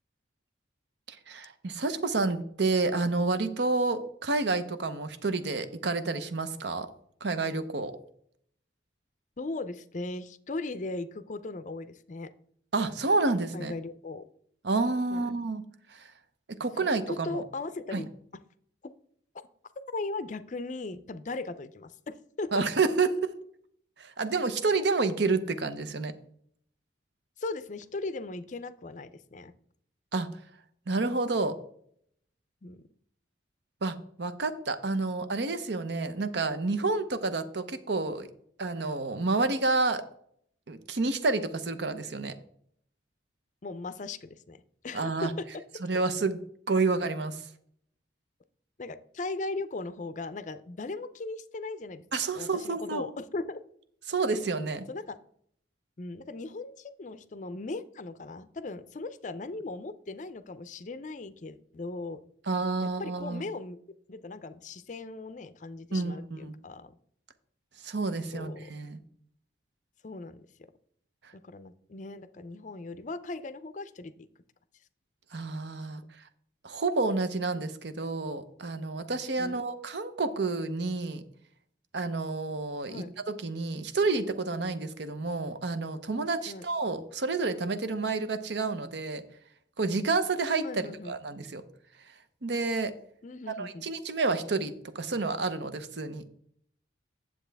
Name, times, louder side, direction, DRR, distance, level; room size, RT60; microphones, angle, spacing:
voice 1, 1.1-6.9 7.2-7.9 12.7-13.7 14.6-15.6 15.9-16.1 16.5-17.4 17.9-18.0 22.5-23.1 24.0-26.1 30.1-30.3 30.9-31.5 33.8-38.3 38.6-40.0 40.7-42.4 44.9-45.3 45.8-46.4 46.7-47.4 52.1-53.0 54.1-54.9 62.5-63.4 65.9-66.5 67.8-69.0 75.3-76.0 76.6-81.2 81.9-89.2 89.8-91.6 92.4-92.9 93.5-96.2, right 3 dB, 65° right, 11 dB, 0.8 m, -29 dB
voice 2, 9.4-12.3 13.5-14.3 15.1-15.3 16.8-18.1 19.9-22.6 27.4-29.5 32.6-32.9 43.6-45.6 48.8-52.0 52.3-53.6 54.9-55.2 56.0-62.2 62.8-63.8 64.1-66.9 68.2-68.7 70.0-70.7 71.3-74.3 79.4-79.6 82.9-83.1 86.5-86.6 90.6-91.2 93.2-93.8, left 3 dB, 40° left, 13 dB, 0.5 m, -38 dB
9.6 x 7.5 x 3.4 m, 0.66 s
head